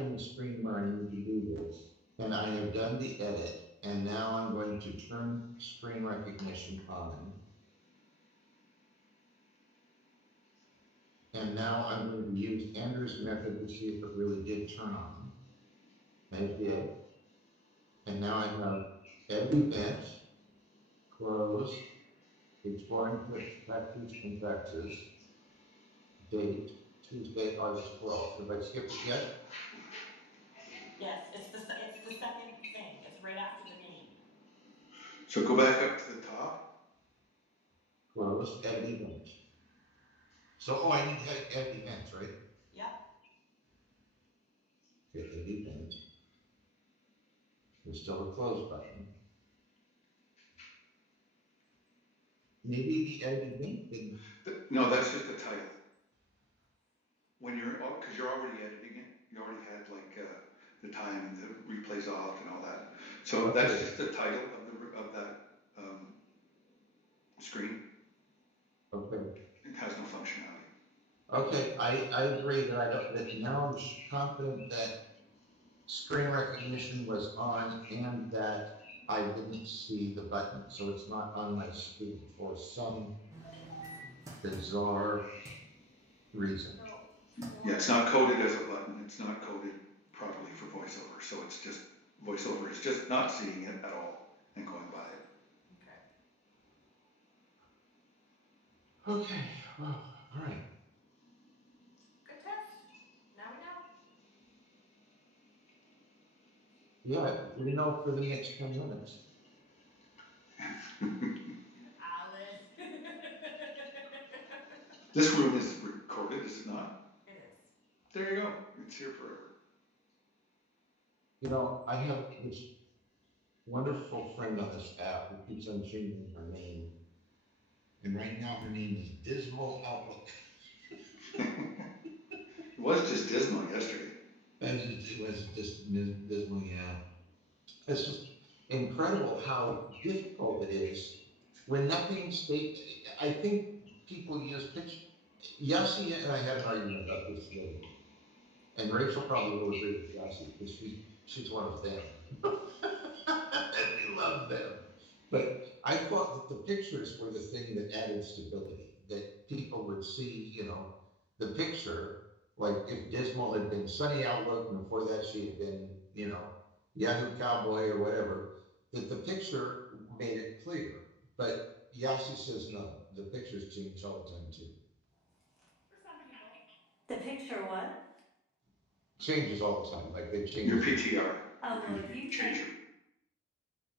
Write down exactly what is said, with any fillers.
in screen running to do this, and I have done the edit, and now I'm going to turn screen recognition on. And now I'm going to use Andrew's method to see if it really did turn on. It did. And now I have edit event, close, exploring factors and vectors, date, Tuesday, August twelfth. Have I skipped it yet? Yes, it's the, it's the second thing. It's right after the name. So go back up to the top. Close, edit event. So, oh, I need to edit events, right? Yeah. Okay, edit event. There's still a close button. Maybe the edit event thing. No, that's just the title. When you're, because you're already editing it, you already had like uh, the time and the replays off and all that. So okay. That's just the title of the of that um, screen. Okay. It has no functionality. Okay, I, I agree that I don't. That now I'm confident that screen recognition was on and that I didn't see the button, so it's not on my screen for some bizarre reason. Yeah, it's not coded as a button. It's not coded properly for VoiceOver, so it's just VoiceOver is just not seeing it at all and going by it. Okay. Okay. Well, all right. Good test. Now we know. Yeah, we know for the next ten minutes. Alice. This room is recorded, is it not? It is. There you go. It's here forever. You know, I have this wonderful friend on this app who keeps on changing her name. And right now her name is Dismal Outlook. It was just dismal yesterday. It was just dismal, yeah. It's just incredible how difficult it is when nothing states. I think people use picture. Yassi and I had an argument about this today. And Rachel probably will agree with Yassi because she's, she's one of them. And we love them. But I thought that the pictures were the thing that added stability, that people would see, you know, the picture, like if Dismal had been Sunny Outlook and before that she had been, you know, Yahoo Cowboy or whatever, that the picture made it clear. But Yassi says no, the pictures change all the time too. For some people. The picture what? Changes all the time, like they change. Your P T R. Oh, well, if you change your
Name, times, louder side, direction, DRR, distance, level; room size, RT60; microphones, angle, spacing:
voice 1, 0.0-1.8 2.2-3.5 3.8-7.3 11.3-15.3 16.3-16.9 18.1-18.8 19.3-20.2 21.2-21.8 22.6-25.1 26.3-26.6 27.1-29.2 38.1-39.3 40.6-42.3 45.1-45.9 47.8-49.0 52.6-54.1 63.4-63.8 68.9-69.3 71.3-74.9 75.9-78.6 79.1-83.1 84.4-85.2 86.3-86.8 99.0-100.6 107.0-109.2 121.4-122.6 123.7-125.2 125.6-126.8 128.0-131.3 134.6-137.0 137.9-138.2 138.7-139.8 140.0-141.1 141.7-143.6 144.1-145.0 145.4-147.8 148.8-150.9 151.3-152.1 152.4-156.4 156.7-159.2 159.5-160.8 161.4-162.1 162.6-166.5 166.9-168.4 168.9-171.0 171.4-171.6 171.9-174.7 179.2-180.7 181.9-182.0, right 1 dB, 65° right, 0 dB, 0.6 m, -36 dB
voice 2, 28.9-29.2 29.5-31.0 34.6-36.6 50.6-50.7 54.1-55.7 57.4-65.3 65.7-66.1 67.4-67.7 69.6-70.7 74.0-74.1 76.6-76.8 77.8-78.0 78.9-79.0 83.4-83.9 85.2-85.6 87.4-89.8 90.1-91.8 92.2-94.2 94.5-95.2 108.2-108.3 110.2-111.9 115.1-116.9 118.1-119.5 122.0-122.1 131.2-131.6 132.8-134.2 139.9-140.1 147.1-147.2 147.8-148.5 149.3-149.4 149.7-149.8 151.2-151.3 180.6-181.4 181.7-181.8 182.3-182.7, equal, 40° left, -1 dB, 0.6 m, -35 dB
voice 3, 31.0-34.1 42.7-42.9 83.5-83.7 86.8-87.0 87.3-87.9 90.3-90.8 95.8-96.0 102.2-102.8 103.3-103.8 111.7-114.8 117.3-117.5 175.9-176.6, left 2 dB, 65° left, -5 dB, 1.0 m, -45 dB
sound 1, 83.3-85.1 85.5-85.7 87.0-87.1 87.4-87.8 88.3-88.4, right 1 dB, 20° right, 0.5 m, -50 dB
voice 4, 176.3-176.8 177.1-178.0 181.6-182.7, equal, ahead, -7 dB, 0.8 m, -40 dB
2.6 x 2.2 x 3.7 m, 0.79 s
head